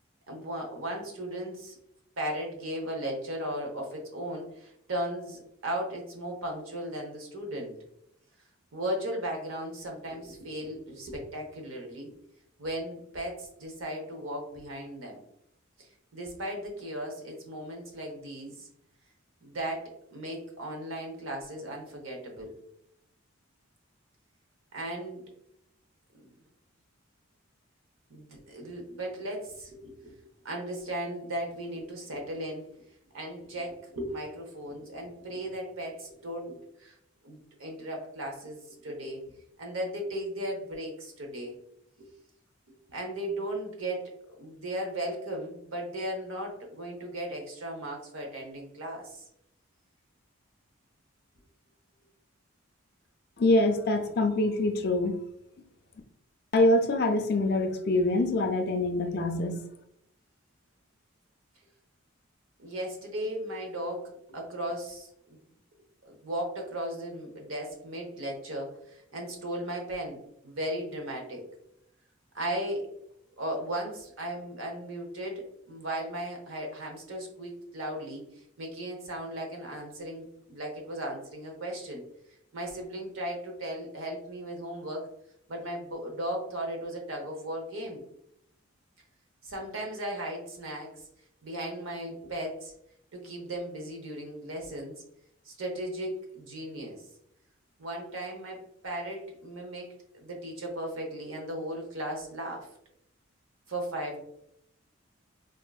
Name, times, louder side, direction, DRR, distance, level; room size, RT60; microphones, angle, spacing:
voice 1, 0.3-1.8 2.2-7.7 8.7-12.1 12.6-15.2 15.8-18.7 19.4-22.5 24.7-25.3 26.1-26.3 28.1-30.2 30.4-32.7 33.1-37.0 37.2-39.2 39.6-41.6 42.0-42.1 42.9-49.2 62.6-65.4 66.1-71.4 72.3-72.9 73.4-78.2 78.6-82.0 82.5-85.1 85.5-88.0 89.4-91.0 91.4-92.7 93.1-95.0 95.4-97.0 97.8-102.7 103.7-104.2, right 1 dB, 70° right, 2 dB, 0.8 m, -36 dB
voice 2, 53.4-55.1 56.5-59.6, left 2 dB, 50° left, 6 dB, 0.4 m, -25 dB
3.6 x 2.4 x 2.3 m, 0.76 s
head